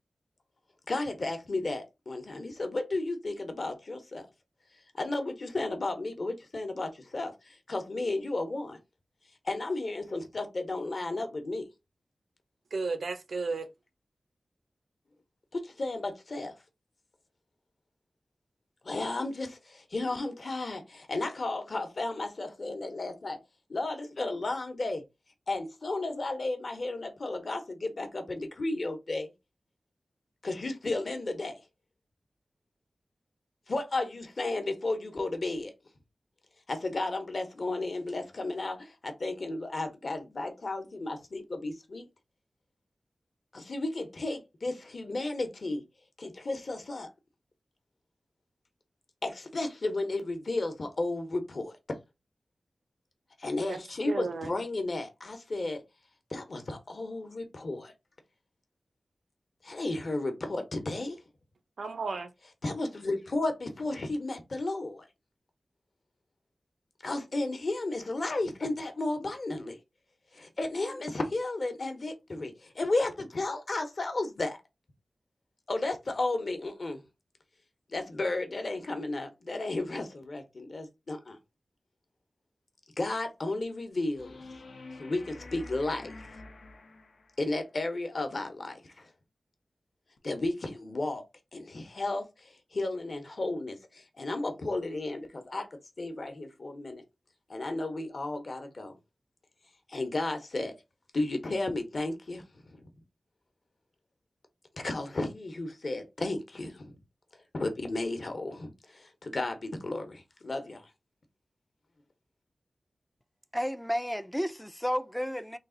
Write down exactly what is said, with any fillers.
God had to ask me that one time. He said, what do you think about yourself? I know what you're saying about me, but what you're saying about yourself? Because me and you are one. And I'm hearing some stuff that don't line up with me. Good, that's good. What you saying about yourself? Well, I'm just, you know, I'm tired. And I called, called, found myself saying that last night. Lord, it's been a long day. And as soon as I laid my head on that pillow, God said, get back up and decree your day. Because you're still in the day. What are you saying before you go to bed? I said, God, I'm blessed going in, blessed coming out. I think I've got vitality. My sleep will be sweet. Because, see, we can take this humanity, can twist us up. Especially when it reveals an old report. And as she was bringing that, I said, that was an old report. That ain't her report today. Come on. That was the report before she met the Lord. Because in him is life, and that more abundantly. In him is healing and victory. And we have to tell ourselves that. Oh, that's the old me. Mm-mm. That's bird. That ain't coming up. That ain't resurrecting. That's uh-uh. God only reveals so we can speak life in that area of our life. That we can walk in health, healing, and wholeness. And I'm going to pull it in because I could stay right here for a minute. And I know we all got to go. And God said, do you tell me thank you? Because he who said thank you will be made whole. To God be the glory. Love y'all. Amen. This is so good.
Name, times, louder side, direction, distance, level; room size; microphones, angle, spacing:
voice 1, 0.9-4.2 5.0-8.8 9.4-11.7 15.5-16.5 18.8-23.4 23.7-25.0 25.5-29.3 30.4-31.6 33.7-35.7 36.7-42.1 43.5-45.8 46.2-47.1 49.2-51.7 53.4-55.8 56.3-57.9 59.6-61.2 62.6-65.0 67.0-69.8 70.3-74.6 75.7-77.0 77.9-81.4 83.0-84.3 85.0-86.3 87.4-89.1 90.2-91.2 91.5-92.3 92.7-97.0 97.5-98.9 99.9-100.7 101.1-102.4 104.8-106.9 107.5-110.9, left 2 dB, 55° left, 0.8 m, -33 dB
voice 2, 12.7-13.7 53.7-53.8 54.1-54.5 61.8-62.3, right 4 dB, 85° right, 0.6 m, -33 dB
sound 1, 84.2-87.5 90.2-90.3, left 2 dB, 85° left, 0.6 m, -47 dB
voice 3, 113.5-115.6, equal, 5° left, 0.3 m, -32 dB
3.2 x 2.4 x 3.7 m
wide cardioid pair, 105°, 0 cm